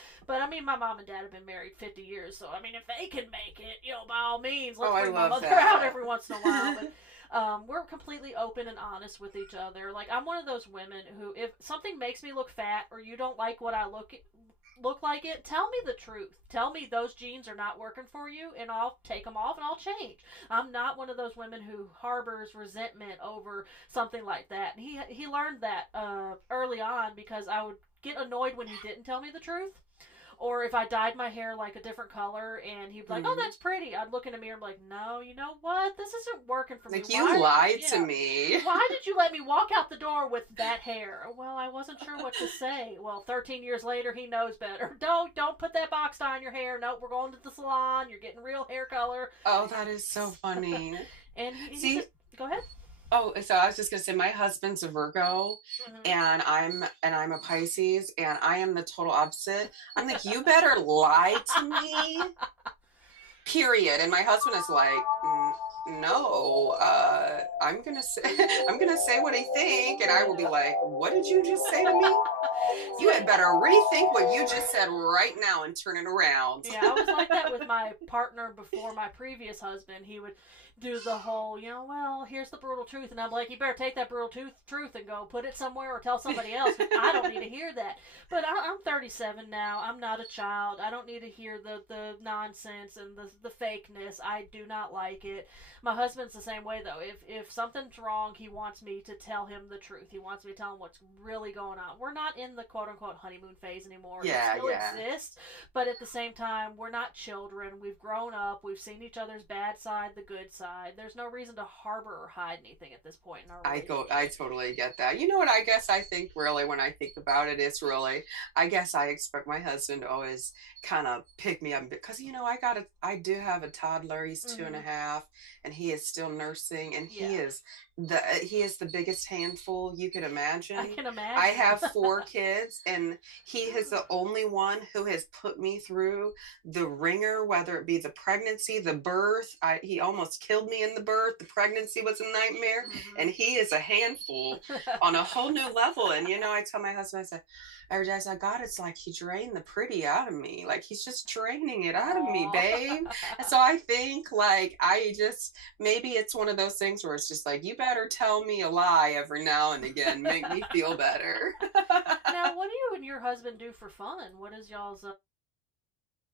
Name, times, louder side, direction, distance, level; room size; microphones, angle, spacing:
voice 1, 0.0-6.7 7.0-14.5 14.8-27.8 28.0-29.7 30.0-38.1 38.5-49.5 50.1-50.3 50.7-52.0 52.4-52.6 55.8-56.1 60.1-60.3 61.5-62.5 63.0-63.3 70.1-70.5 72.5-73.4 74.4-74.8 76.6-114.3 124.4-124.8 127.1-127.4 130.7-131.7 133.6-134.0 142.8-143.3 144.7-145.0 151.9-152.6 153.0-153.5 160.2-160.5 162.3-165.1, equal, 5° right, 0.9 m, -35 dB
voice 2, 4.8-5.9 6.4-6.9 33.1-33.4 36.9-38.7 40.6-40.7 42.1-42.6 49.4-51.1 51.5-52.0 53.1-62.3 63.2-65.5 65.9-72.2 72.7-76.9 78.7-78.9 81.0-81.1 86.3-86.4 104.2-105.0 113.6-130.9 131.4-147.2 147.5-162.3, right 6 dB, 90° right, 1.9 m, -28 dB
sound 1, 64.4-75.1, left 6 dB, 30° left, 0.8 m, -29 dB
3.5 x 2.4 x 3.1 m
cardioid pair, 175°, 37 cm